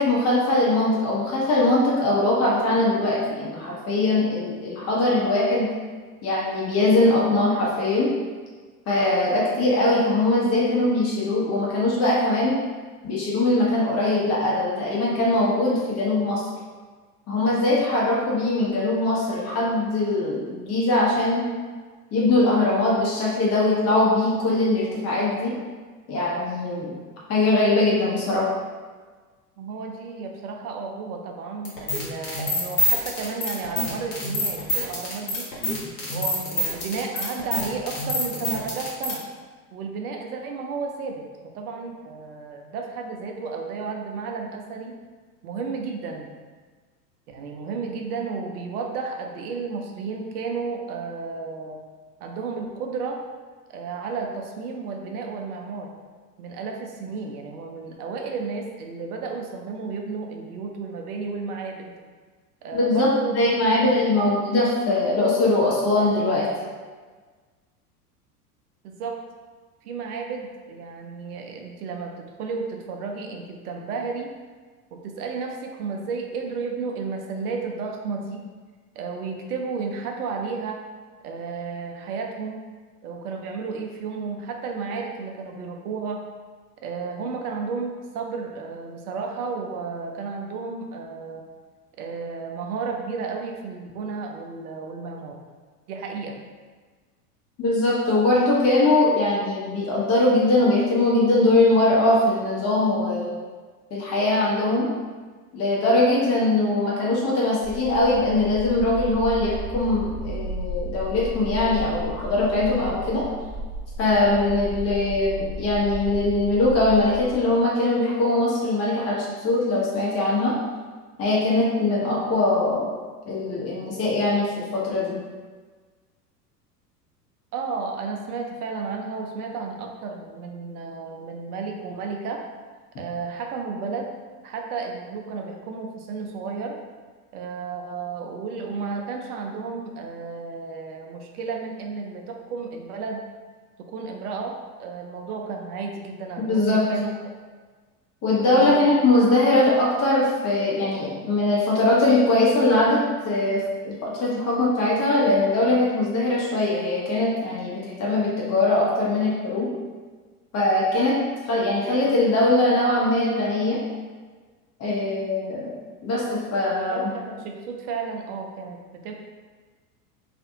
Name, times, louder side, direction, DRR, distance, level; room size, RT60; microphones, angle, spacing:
voice 1, 0.0-5.7 6.2-8.1 8.9-12.6 13.0-16.4 17.3-21.4 22.1-25.5 26.1-26.9 27.3-28.5 62.7-66.5 97.6-103.3 103.9-104.9 105.5-113.2 114.0-120.5 121.2-122.9 123.2-125.2 146.5-146.8 148.2-159.7 160.5-161.2 161.5-163.8 164.8-165.7 166.0-167.1, left 2 dB, 30° left, -5 dB, 0.9 m, -21 dB
voice 2, 29.6-35.5 36.1-39.2 39.7-44.9 45.4-46.3 47.3-51.8 52.2-53.2 53.7-55.9 56.4-62.0 62.6-64.3 68.8-69.2 69.8-74.3 74.9-78.4 79.0-80.8 81.2-82.6 83.0-86.2 86.8-91.4 92.0-95.4 95.9-96.4 127.5-132.4 133.0-134.1 134.4-136.7 137.3-143.2 143.9-147.2 148.5-148.8 166.9-169.1, right 4 dB, 70° right, 2 dB, 0.6 m, -32 dB
sound 1, 31.6-39.1, left 1 dB, 80° left, 1.0 m, -26 dB
sound 2, 107.6-117.3, right 1 dB, 5° right, 0.9 m, -34 dB
2.4 x 2.4 x 2.7 m, 1.4 s
hypercardioid pair, 85°, 48 cm